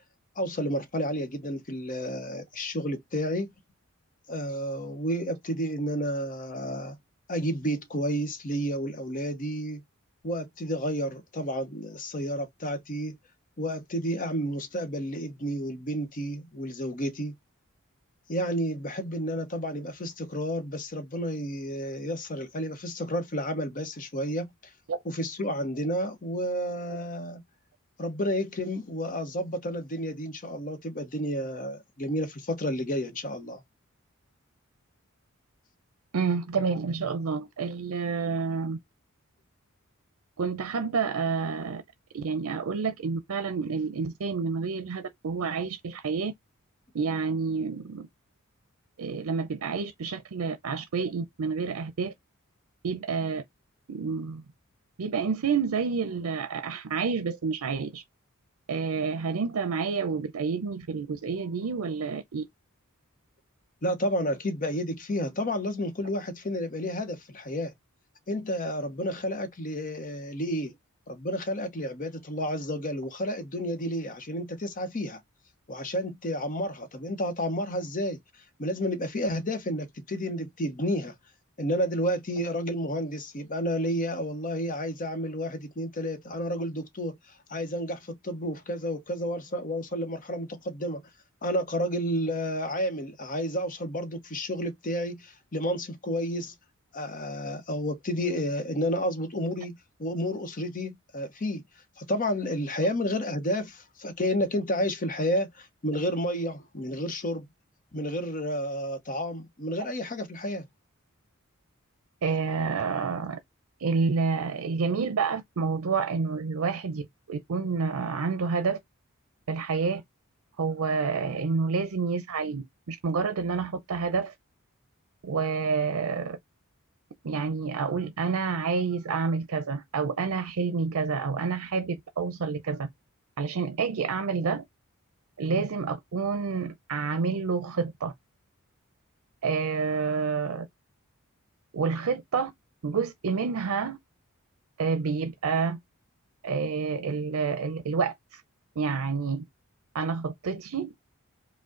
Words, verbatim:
اوصل لمرحله عاليه جدا في الشغل بتاعي، وابتدي ان انا اجيب بيت كويس ليا ولاولادي، وابتدي اغير طبعا السياره بتاعتي، وابتدي اعمل مستقبل لابني ولبنتي ولزوجتي. يعني بحب ان انا طبعا يبقى في استقرار، بس ربنا ييسر الحال يبقى في استقرار في العمل بس شويه وفي السوق عندنا، وربنا يكرم واظبط انا الدنيا دي ان شاء الله، وتبقى الدنيا جميله في الفتره اللي جايه ان شاء الله. امم تمام ان شاء الله. ال- كنت حابة آه، يعني أقول لك إنه فعلا الإنسان من غير هدف وهو عايش في الحياة، يعني آه، لما بيبقى عايش بشكل عشوائي من غير أهداف، بيبقى مم، بيبقى إنسان زي ال- عايش بس مش عايش. آه، هل أنت معايا وبتأيدني في الجزئية دي ولا إيه؟ لا طبعا اكيد بايدك فيها، طبعا لازم كل واحد فينا يبقى ليه هدف في الحياه. انت ربنا خلقك ل- لايه؟ ربنا خلقك لعباده الله عز وجل، وخلق الدنيا دي ليه؟ عشان انت تسعى فيها وعشان تعمرها. طب انت هتعمرها ازاي؟ ما لازم يبقى في اهداف انك تبتدي انك تبنيها. ان انا دلوقتي راجل مهندس، يبقى انا ليا والله عايز اعمل واحد اتنين تلاته. انا راجل دكتور عايز انجح في الطب وفي كذا وكذا، وأرس- واوصل لمرحله متقدمه. انا كراجل آه، عامل عايز اوصل برضك في الشغل بتاعي لمنصب كويس، آه، او ابتدي آه، ان انا اظبط اموري وامور اسرتي آه، فيه. فطبعا الحياه من غير اهداف فكانك انت عايش في الحياه من غير ميه، من غير شرب، من غير آه، طعام، من غير اي حاجه في الحياه. آه، ال- الجميل بقى في موضوع إنه الواحد يك- يكون عنده هدف في الحياة، هو إنه لازم يسعى ليه، مش مجرد إن أنا أحط هدف ويعني أقول أنا عايز أعمل كذا، أو أنا حلمي كذا، أو أنا حابب أوصل لكذا. علشان أجي أعمل ده لازم أكون عامل له خطة. آه والخطة جزء منها آه بيبقى آه ال ال الوقت. يعني أنا خطتي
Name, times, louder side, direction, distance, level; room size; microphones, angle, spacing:
voice 1, 0.4-3.5 4.3-7.0 7.3-9.8 10.2-13.1 13.6-17.3 18.3-24.5 25.0-27.4 28.0-33.6 63.8-67.7 68.3-70.7 71.1-75.2 75.7-78.2 78.6-81.1 81.6-87.2 87.5-91.0 91.4-96.5 96.9-101.6 102.0-107.5 107.9-110.7, equal, 40° left, 0.9 m, -31 dB
voice 2, 36.1-38.8 40.4-41.8 42.1-46.3 46.9-48.1 49.0-52.1 52.8-53.4 53.9-54.4 55.0-58.0 58.7-62.4 112.2-113.4 113.8-117.0 117.3-118.8 119.5-120.0 120.6-124.3 125.2-126.4 127.2-132.9 133.4-134.6 135.4-138.1 139.4-140.7 141.7-142.5 142.8-144.0 144.8-145.8 146.4-148.4 148.8-149.4 149.9-150.9, right 5 dB, 85° right, 0.5 m, -29 dB
5.0 x 2.2 x 3.7 m
head